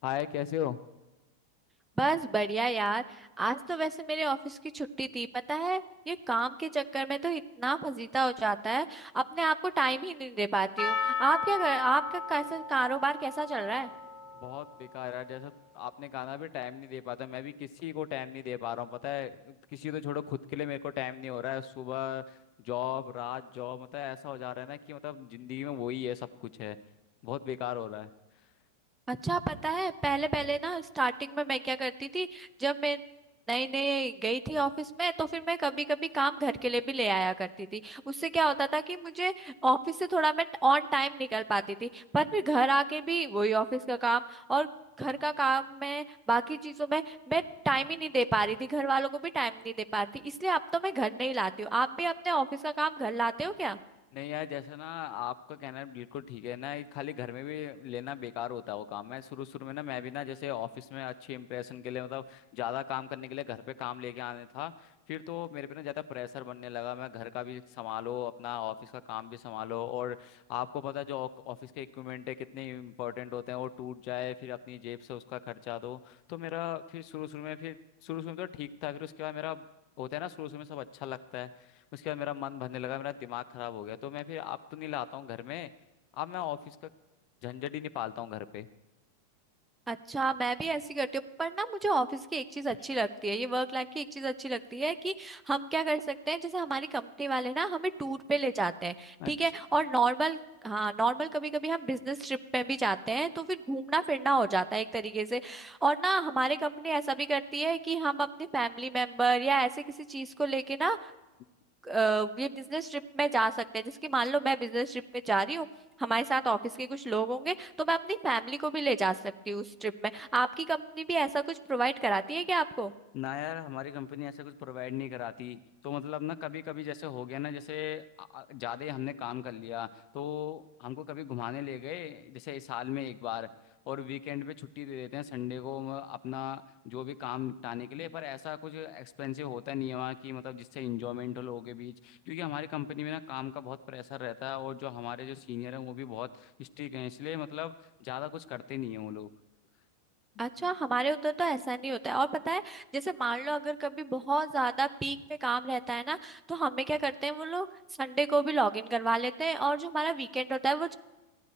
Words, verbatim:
हाय, कैसे हो? बस बढ़िया यार। आज तो वैसे मेरे ऑफिस की छुट्टी थी, पता है। ये काम के चक्कर में तो इतना फजीता हो जाता है, अपने आप को टाइम ही नहीं दे पाती हूँ। आप क्या कर, आपका कैसा कारोबार कैसा चल रहा है? बहुत बेकार यार, जैसा आपने कहा ना, भी टाइम नहीं दे पाता। मैं भी किसी को टाइम नहीं दे पा रहा हूँ, पता है। किसी तो छोड़ो, खुद के लिए मेरे को टाइम नहीं हो रहा है। सुबह जॉब, रात जॉब, मतलब ऐसा हो जा रहा है ना कि मतलब जिंदगी में वही है, सब कुछ है। बहुत बेकार हो रहा है। अच्छा, पता है पहले पहले ना स्टार्टिंग में मैं क्या करती थी, जब मैं नई नई गई थी ऑफिस में, तो फिर मैं कभी कभी काम घर के लिए भी ले आया करती थी। उससे क्या होता था कि मुझे ऑफिस से थोड़ा मैं ऑन टाइम निकल पाती थी। पर फिर घर आके भी वही ऑफिस का काम और घर का काम में, बाकी चीज़ों में मैं टाइम ही नहीं दे पा रही थी, घर वालों को भी टाइम नहीं दे पाती। इसलिए अब तो मैं घर नहीं लाती हूँ। आप भी अपने ऑफिस का काम घर लाते हो क्या? नहीं यार, जैसे ना आपका कहना बिल्कुल ठीक है ना, खाली घर में भी लेना बेकार होता है वो काम। मैं शुरू शुरू में ना, मैं भी ना जैसे ऑफिस में अच्छे इंप्रेशन के लिए, मतलब ज़्यादा काम करने के लिए घर पे काम लेके आने था। फिर तो मेरे पे ना ज़्यादा प्रेशर बनने लगा। मैं घर का भी संभालो, अपना ऑफिस का काम भी संभालो, और आपको पता है जो ऑफिस के इक्विपमेंट है कितने इंपॉर्टेंट होते हैं, वो टूट जाए फिर अपनी जेब से उसका खर्चा दो। तो मेरा फिर शुरू शुरू में फिर शुरू शुरू में तो ठीक था। फिर उसके बाद मेरा होता है ना, शुरू शुरू में सब अच्छा लगता है, उसके बाद मेरा मन भरने लगा, मेरा दिमाग ख़राब हो गया। तो मैं फिर अब तो नहीं लाता हूँ घर में। अब मैं ऑफिस का झंझट ही नहीं पालता हूँ घर पे। अच्छा, मैं भी ऐसी करती हूँ। पर ना मुझे ऑफिस की एक चीज़ अच्छी लगती है, ये वर्क लाइफ की एक चीज़ अच्छी लगती है कि हम क्या कर सकते हैं, जैसे हमारी कंपनी वाले ना हमें टूर पे ले जाते हैं, ठीक है। अच्छा। और नॉर्मल, हाँ नॉर्मल कभी कभी हम बिजनेस ट्रिप पे भी जाते हैं, तो फिर घूमना फिरना हो जाता है एक तरीके से। और ना हमारी कंपनी ऐसा भी करती है कि हम अपनी फैमिली मेम्बर या ऐसे किसी चीज़ को लेके ना अ, ये बिजनेस ट्रिप में जा सकते हैं। जैसे कि मान लो मैं बिजनेस ट्रिप में जा रही हूँ, हमारे साथ ऑफिस के कुछ लोग होंगे, तो मैं अपनी फैमिली को भी ले जा सकती हूँ उस ट्रिप में। आपकी कंपनी भी ऐसा कुछ प्रोवाइड कराती है क्या आपको? ना यार, हमारी कंपनी ऐसा कुछ प्रोवाइड नहीं कराती। तो मतलब ना कभी कभी जैसे हो गया ना, जैसे ज़्यादा ही हमने काम कर लिया तो हमको कभी घुमाने ले गए, जैसे इस साल में एक बार, और वीकेंड पे छुट्टी दे देते हैं संडे को अपना जो भी काम निपटाने के लिए। पर ऐसा कुछ एक्सपेंसिव होता नहीं है वहाँ की, मतलब जिससे इंजॉयमेंट हो लोगों के बीच। क्योंकि हमारी कंपनी में ना काम का बहुत प्रेशर रहता है, और जो हमारे जो सीनियर हैं वो भी बहुत स्ट्रिक्ट हैं, इसलिए मतलब ज़्यादा कुछ करते नहीं हैं वो लोग। अच्छा, हमारे उधर तो ऐसा नहीं होता है। और पता है, जैसे मान लो अगर कभी बहुत ज़्यादा पीक पे काम रहता है ना, तो हमें क्या करते हैं वो लोग, संडे को भी लॉग इन करवा लेते हैं, और जो हमारा वीकेंड होता है वो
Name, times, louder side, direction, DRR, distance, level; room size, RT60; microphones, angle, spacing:
voice 1, 0.0-0.8 14.4-22.4 22.6-26.8 27.2-28.1 54.1-77.8 78.0-79.6 80.0-85.7 86.1-86.9 87.4-88.7 99.2-99.3 123.1-133.5 133.9-149.3 150.6-150.7, left 12 dB, 40° left, 14 dB, 0.5 m, -38 dB
voice 2, 2.0-13.9 29.1-33.0 33.5-44.7 45.0-53.8 89.9-109.7 110.1-111.1 111.8-115.7 116.0-119.2 119.5-122.9 150.4-157.7 158.0-161.0, right 3 dB, 10° right, 9 dB, 0.7 m, -30 dB
Percussion, 10.8-15.3, left 6 dB, 15° left, 2.0 m, -35 dB
15.5 x 10.5 x 4.4 m, 1.1 s
figure-of-eight pair, 90°, 0 cm